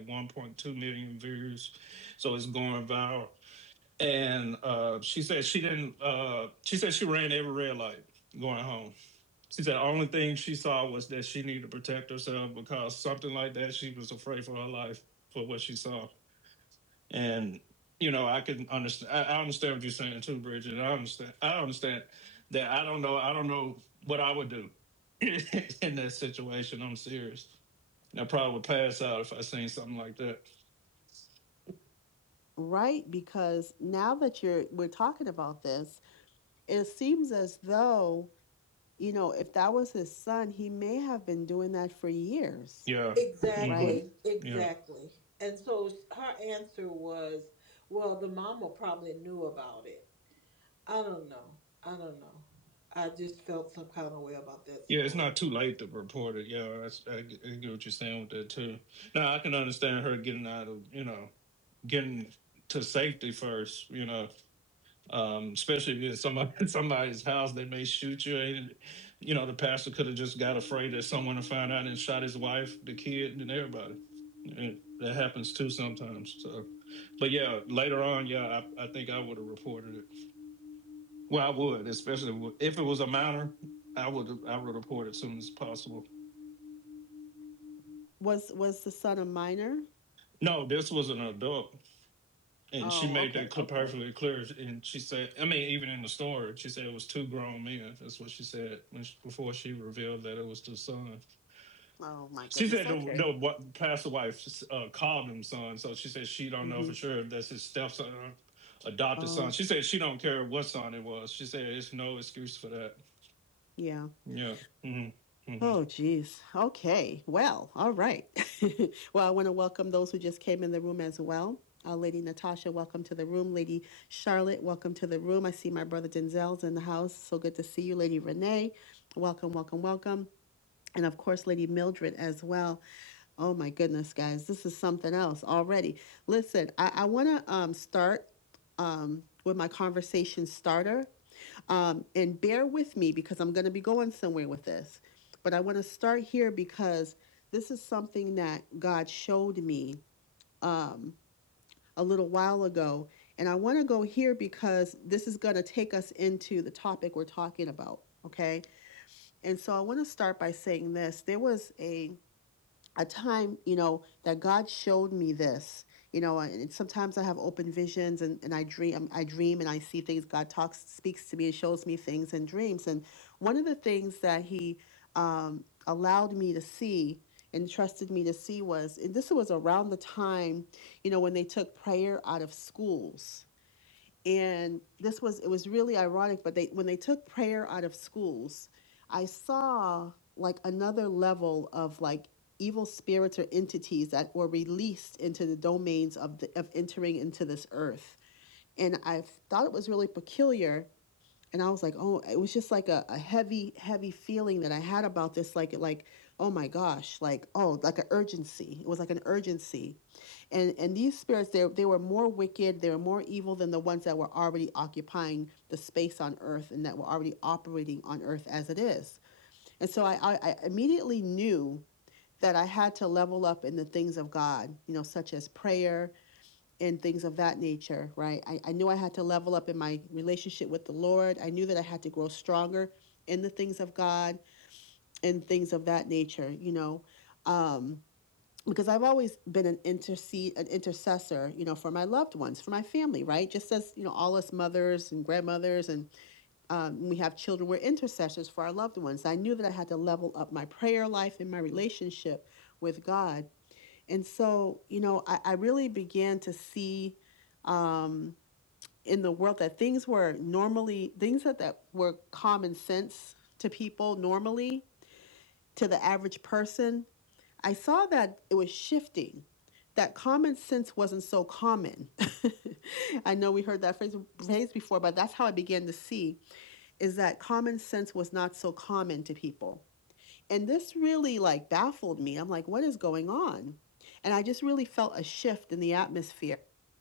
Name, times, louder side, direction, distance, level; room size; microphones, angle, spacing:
voice 1, 0.0-3.7 4.0-8.0 8.3-9.1 9.5-15.0 15.3-16.1 16.4-16.5 17.1-17.6 18.0-24.7 25.2-27.5 28.1-30.5 31.1-31.3 31.7-31.8 42.9-43.2 43.6-43.9 44.4-44.7 54.9-61.3 61.8-62.4 62.7-64.4 65.1-74.0 74.4-80.2 81.3-83.5 83.9-86.0 90.4-91.7 92.7-101.2 101.5-101.9 102.4-112.9 114.3-115.1 115.5-115.8, right 4 dB, 30° right, 0.4 m, -34 dB
voice 2, 32.6-35.9 36.7-38.3 39.0-42.8 43.7-44.0 88.2-89.9 92.8-93.9 102.0-103.2 106.6-107.0 109.2-109.5 113.8-114.1 114.5-114.6 115.6-121.6 121.8-130.3 130.9-138.2 138.8-141.1 141.3-144.9 145.4-147.1 147.5-150.0 150.6-151.1 152.0-153.1 153.4-158.0 158.2-162.2 163.0-165.8 166.1-170.7 171.0-174.8 175.1-177.2 177.5-183.4 184.2-188.7 189.1-192.2 192.6-198.1 198.5-200.9 201.5-219.1 219.8-221.8 222.4-226.1 226.8-232.9 233.3-234.4 234.7-234.9 235.2-237.0 237.5-238.0 238.7-246.3 246.7-252.4 252.8-253.5 253.8-257.1 257.6-258.3 259.1-263.3 263.6-264.8 265.1-265.4 265.8-267.0 267.6-269.4 270.0-279.8 280.3-283.7 284.0-286.6, left 7 dB, 65° left, 0.3 m, -31 dB
voice 3, 43.2-45.1 45.4-50.0 50.9-51.6 51.8-52.4 52.9-55.3, equal, 50° right, 1.1 m, -36 dB
sound 1, 70.4-88.1, left 6 dB, 40° left, 0.8 m, -49 dB
8.0 x 5.5 x 2.3 m
head